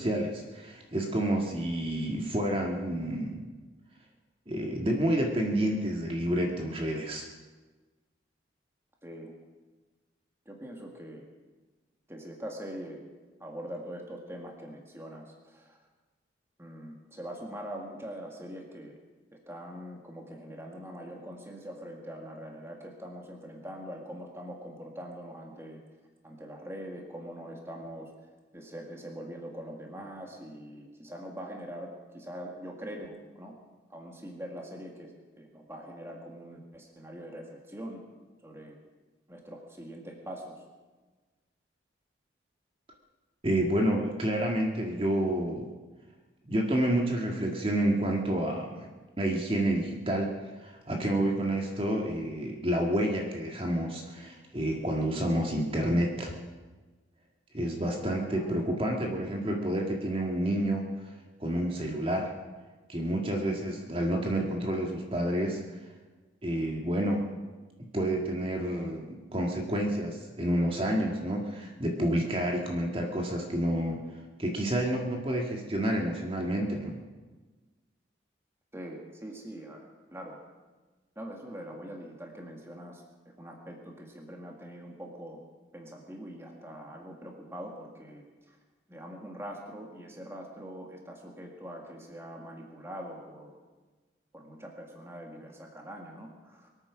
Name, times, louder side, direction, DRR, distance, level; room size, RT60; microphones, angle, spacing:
voice 1, 0.0-3.4 4.5-7.2 43.4-45.7 46.5-48.9 49.2-50.3 50.6-56.3 57.5-60.8 61.4-62.3 62.9-65.6 66.4-67.2 67.8-69.1 69.3-74.0 74.4-77.0, right 1 dB, 30° right, 1 dB, 1.8 m, -29 dB
voice 2, 9.0-9.3 10.5-11.3 12.1-13.0 13.4-15.8 16.6-19.0 19.5-25.8 26.2-28.1 28.5-33.6 33.9-38.0 38.4-38.8 39.3-40.6 58.3-58.5 78.7-79.8 80.1-80.4 81.2-85.4 85.7-88.6 88.9-93.6 94.3-96.7, equal, 15° right, 1 dB, 1.8 m, -43 dB
23.5 x 9.0 x 6.1 m, 1.3 s
head